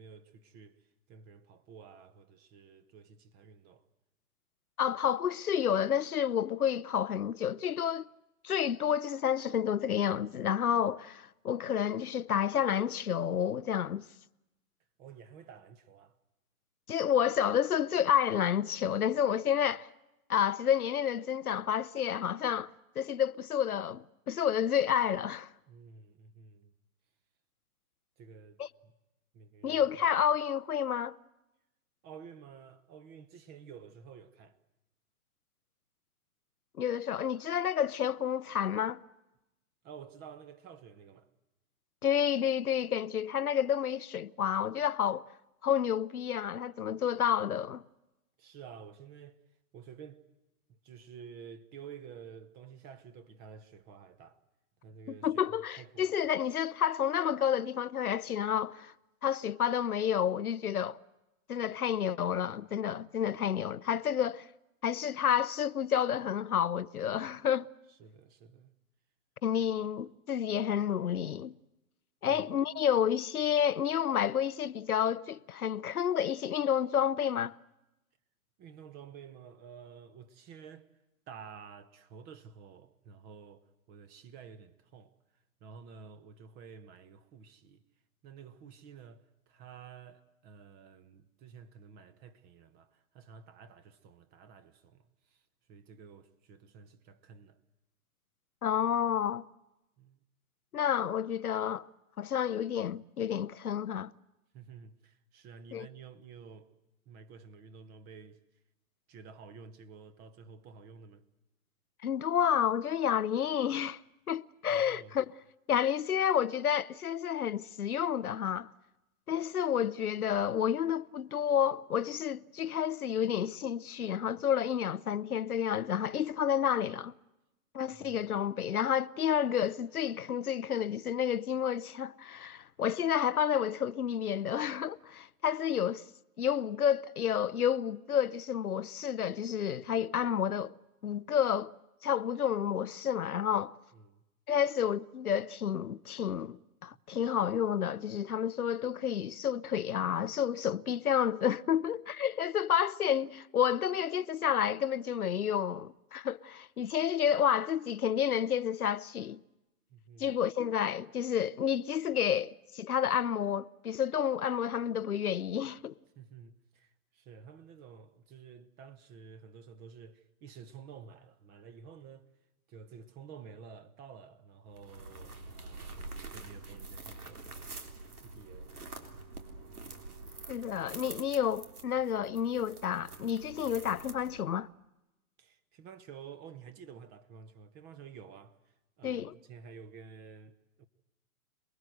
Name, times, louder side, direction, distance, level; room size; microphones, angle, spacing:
voice 1, 0.0-3.8 15.0-16.1 25.7-26.7 28.2-28.9 29.3-29.9 32.0-34.6 39.8-41.3 48.4-49.4 49.7-50.2 50.7-54.4 54.8-56.1 67.9-68.8 72.3-72.5 78.6-80.9 81.3-85.1 85.6-87.8 88.2-95.4 95.7-97.6 100.0-100.2 104.5-106.7 107.1-108.4 109.1-111.3 114.7-115.2 127.9-128.2 143.9-144.2 146.9-147.0 159.9-160.4 166.1-172.3 172.7-177.7 178.2-179.2 185.4-190.9, right 6 dB, 20° right, 1.2 m, -51 dB
voice 2, 4.8-8.1 8.4-14.0 16.9-19.9 20.3-22.7 23.0-25.5 28.6-28.7 29.6-31.2 36.8-39.0 42.0-45.2 45.6-47.8 55.2-58.9 59.2-61.0 61.5-64.5 64.8-67.7 69.4-71.6 72.2-77.5 98.6-99.4 100.7-101.9 102.2-104.1 105.7-105.9 112.0-114.0 114.3-115.3 115.7-118.7 119.3-127.1 127.7-136.0 136.4-140.7 141.0-141.7 142.0-143.8 144.5-159.4 160.2-165.9 180.5-184.7 189.0-189.3, left 9 dB, 85° left, 0.8 m, -30 dB
sound 1, 174.7-184.6, right 3 dB, 85° right, 3.6 m, -46 dB
28.0 x 21.0 x 7.9 m
hypercardioid pair, 135°, 43 cm